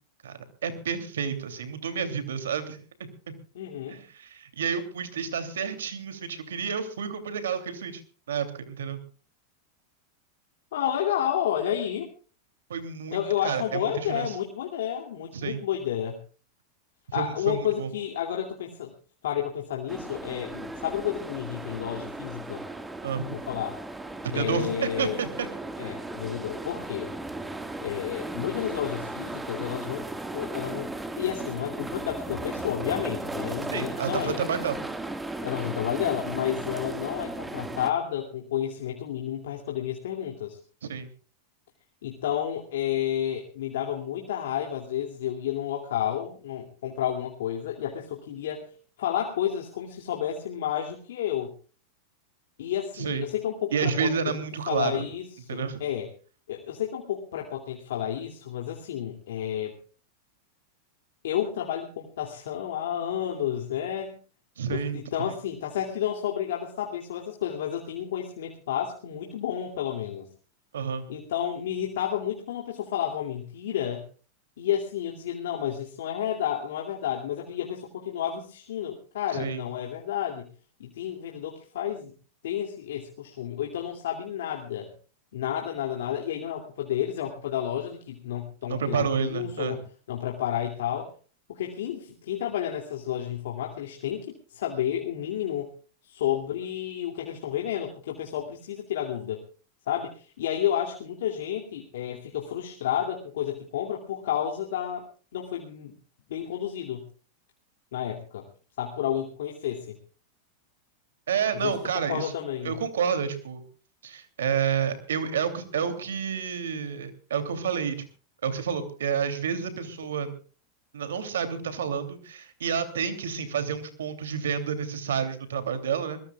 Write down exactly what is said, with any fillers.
Cara, é perfeito, assim, mudou minha vida, sabe? Uhum. E aí eu pude testar certinho o Switch que eu queria, eu fui e comprei legal aquele Switch na época, entendeu? Ah, legal, olha aí. Foi Eu, muito, eu acho cara, uma é boa muita ideia, diferença. muito boa ideia, muito, muito Sim, boa ideia. foi, Ah, foi uma muito coisa bom. que agora eu tô pensando, parei pra pensar nisso, é, sabe uma coisa que me irrita em loja física? Desculpa Ah, falar. vendedor. É, isso, vendedor. Por quê? É, muitas lojas físicas, elas não ficam. E assim, né? Tudo está com a pessoa, obviamente. Ela não Sim, a da fã tá mais dela. ela não trabalha dela, mas ela não é contratada com conhecimento mínimo para responder minhas perguntas. Sim. Então, é, me dava muita raiva, às vezes eu ia num local, num- comprar alguma coisa, e a pessoa queria falar coisas como se soubesse mais do que eu. E assim, eu sei que é Sim. um pouco E às vezes era prepotente muito falar claro, entendeu? isso. É, eu eu sei que é um pouco prepotente falar isso, mas assim, é, eu trabalho em computação há anos, né? Eu- Sim, Então, sim. assim, tá certo que não sou obrigado a saber sobre essas coisas, mas eu tenho um conhecimento básico muito bom, pelo menos. Aham. Então, me irritava muito quando uma pessoa falava uma mentira e assim, eu dizia, não, mas isso não é verdade, não é verdade. Mas a e a pessoa continuava insistindo, cara, não Sim. é verdade. E tem vendedor que faz, tem esse, esse costume, ou então não sabe nada. Nada, nada, nada. E aí não é uma culpa deles, é uma culpa da loja, de que não Não estão criando preparou ele, né? curso, ou É. não preparar e tal. Porque quem, quem trabalha nessas lojas de informática, eles têm que saber o mínimo sobre o que é que eles estão vendendo, porque o pessoal precisa tirar dúvida, sabe? E aí eu acho que muita gente é, fica frustrada com coisa que compra por causa da... Não foi bem conduzido na época, sabe? Por alguém que conhecesse. É, Não sei se não, tu cara, concorda isso. Eu também. concordo, é, tipo. É, eu, é, o, que- é o que. É o que eu falei, tipo. É o que você falou. É, às vezes a pessoa n- não sabe o que tá falando e ela tem que, sim, fazer uns pontos de venda necessários do trabalho dela, né?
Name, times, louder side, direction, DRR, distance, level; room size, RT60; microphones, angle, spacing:
voice 1, 0.2-2.8 3.9-8.0 8.3-9.0 12.7-14.3 15.3-15.6 17.1-17.9 23.0-23.2 24.2-25.5 25.8-25.9 33.7-34.8 40.8-41.1 52.9-53.3 53.7-55.1 55.5-55.8 64.6-65.3 70.7-71.1 79.3-79.6 88.7-89.8 111.3-112.3 112.6-113.6 114.0-118.0 118.4-120.3 120.9-126.2, right 7 dB, 85° right, 9 dB, 2.9 m, -30 dB
voice 2, 3.5-4.0 10.7-12.1 13.1-16.2 17.1-18.9 19.2-22.6 23.3-23.8 24.3-25.2 25.8-27.1 27.8-30.1 30.3-34.4 35.4-40.6 42.0-51.5 52.6-56.1 56.5-59.8 61.2-64.2 64.7-70.3 71.1-74.0 74.6-80.5 80.8-82.1 82.4-84.9 85.3-89.8 90.1-91.1 91.5-95.7 96.0-99.4 99.9-105.0 105.3-105.9 106.3-107.0 107.9-108.4 108.8-110.0 111.6-112.8 120.0-120.1, left 10 dB, 75° left, 1 dB, 2.7 m, -31 dB
sound 1, 19.9-37.9, right 2 dB, 10° right, 1.8 m, -36 dB
22.5 x 20.0 x 2.4 m, 0.38 s
hypercardioid pair, 110°, 0 cm